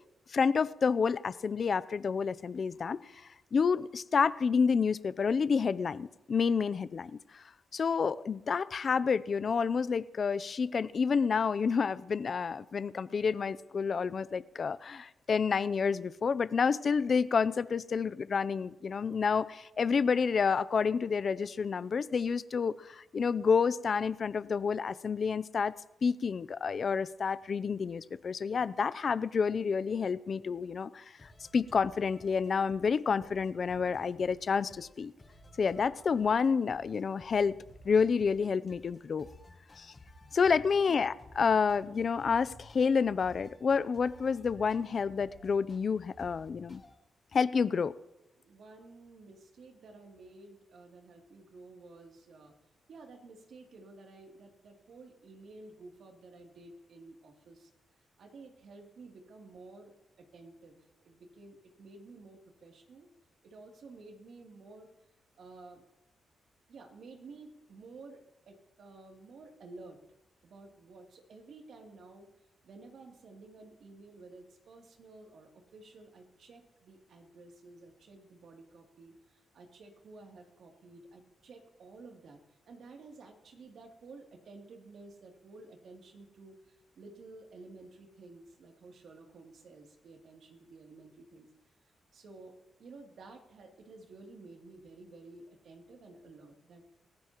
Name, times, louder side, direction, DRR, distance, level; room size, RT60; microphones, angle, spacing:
voice 1, 0.3-3.2 3.5-7.4 7.7-25.7 26.0-31.0 31.5-35.1 35.6-37.6 37.8-39.3 39.8-39.9 40.3-46.8 47.3-47.9, left 5 dB, 50° left, 16 dB, 0.5 m, -29 dB
sound 1, 31.2-46.9, left 1 dB, 25° left, 3.5 m, -56 dB
voice 2, 48.4-52.5 52.9-57.7 58.2-63.1 63.4-64.9 65.4-65.8 66.7-70.0 70.4-72.3 72.6-91.5 92.1-96.9, right 3 dB, 70° right, 2 dB, 2.9 m, -52 dB
27.5 x 15.0 x 3.0 m, 0.95 s
cardioid pair, 95°, 0 cm